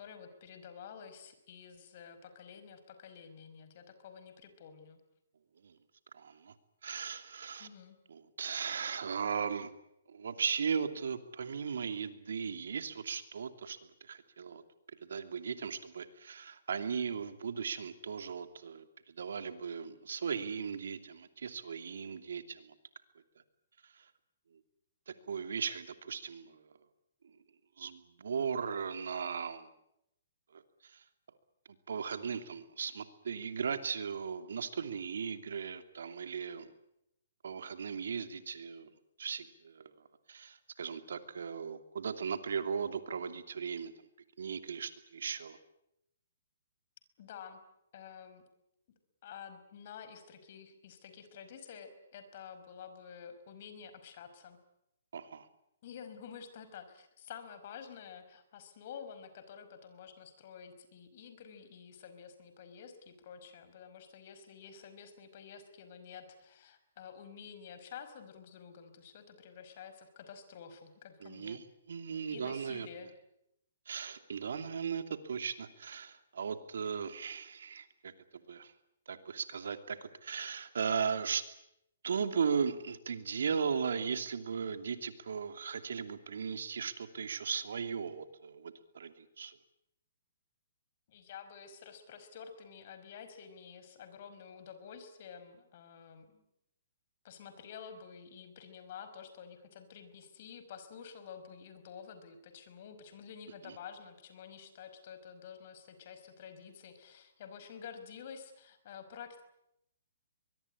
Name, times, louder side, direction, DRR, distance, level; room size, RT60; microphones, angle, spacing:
voice 1, 0.0-5.0 7.6-8.0 47.2-47.6 47.9-48.4 49.2-54.6 55.8-71.6 72.3-73.1 91.1-96.4 97.2-109.4, left 7 dB, 50° left, 10 dB, 5.2 m, -50 dB
voice 2, 6.1-6.5 6.8-7.7 8.1-9.7 10.1-14.6 15.0-22.7 23.9-24.0 25.1-26.7 27.8-29.7 30.5-31.0 31.9-36.7 37.4-38.9 39.2-39.9 40.3-43.9 44.4-45.6 55.1-55.5 71.2-72.9 73.9-78.1 78.5-78.7 79.1-81.4 82.0-89.6, right 6 dB, 75° right, 9 dB, 2.8 m, -37 dB
23.5 x 22.0 x 9.9 m, 0.81 s
hypercardioid pair, 145°, 0 cm